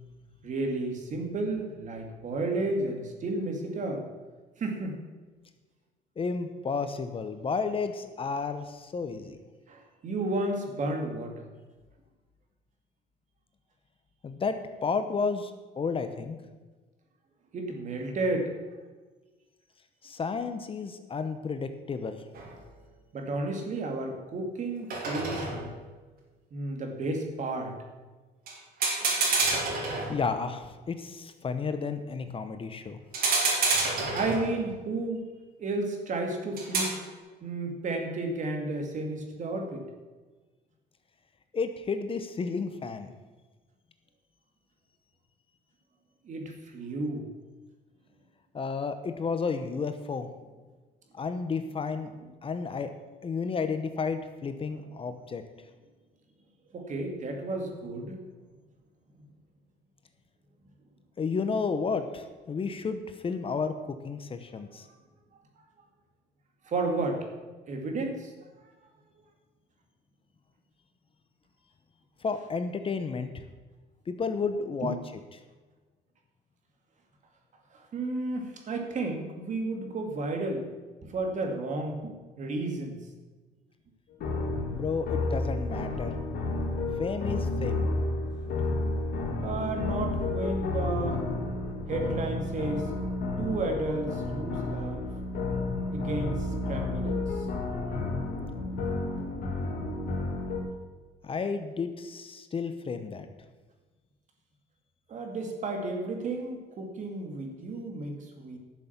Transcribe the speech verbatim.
Really simple, like boiled eggs and still mess it up. Impossible. Boiled eggs are so easy. You once burned water. That pot was old, I think. It melted. Science is unpredictable. But honestly, our cooking is mm, the best part. Yeah, it's funnier than any comedy show. I mean, who else tries to flip mm, pancake and uh, send it to the orbit? It hit the ceiling fan. It flew. Uh, it was a U F O, undefined, uni- unidentified flipping object. Okay, that was good. You know what? We should film our cooking sessions. For what? Evidence? For entertainment, people would watch it. Hmm, I think we would go viral for the wrong reasons. Bro, it doesn't matter. Fame is fame. Uh, not when the headline says two adults lose life against crab minutes. I did still frame that. Uh, despite everything, cooking with you makes with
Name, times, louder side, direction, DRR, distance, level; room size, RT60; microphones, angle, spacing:
voice 1, 0.4-4.0 4.6-5.0 9.7-11.5 17.5-18.5 23.1-25.7 26.5-27.7 34.1-35.2 35.6-36.9 37.4-39.8 46.2-47.3 56.7-58.2 66.6-67.3 67.7-68.3 74.8-75.1 77.7-80.7 81.0-83.0 89.4-91.3 91.9-92.9 93.4-95.0 95.9-97.2 105.1-108.6, right 2 dB, 45° right, 3 dB, 2.4 m, -32 dB
voice 2, 6.2-9.4 14.2-16.4 20.0-22.2 30.1-33.0 41.5-43.1 48.5-50.3 51.1-52.1 52.4-52.9 53.2-55.4 61.2-64.9 72.2-73.4 74.1-75.0 75.3-75.4 84.7-86.1 87.0-87.9 101.2-103.3, left 5 dB, 35° left, 9 dB, 0.9 m, -32 dB
sound 1, 22.3-22.6 24.9-25.9 28.5-28.6 28.8-30.6 33.1-34.7 36.6-37.0, right 3 dB, 60° right, 3.6 m, -28 dB
sound 2, 84.2-100.6, left 2 dB, 65° left, 2.9 m, -31 dB
11.5 x 7.0 x 7.4 m, 1.3 s
cardioid pair, 110°, 17 cm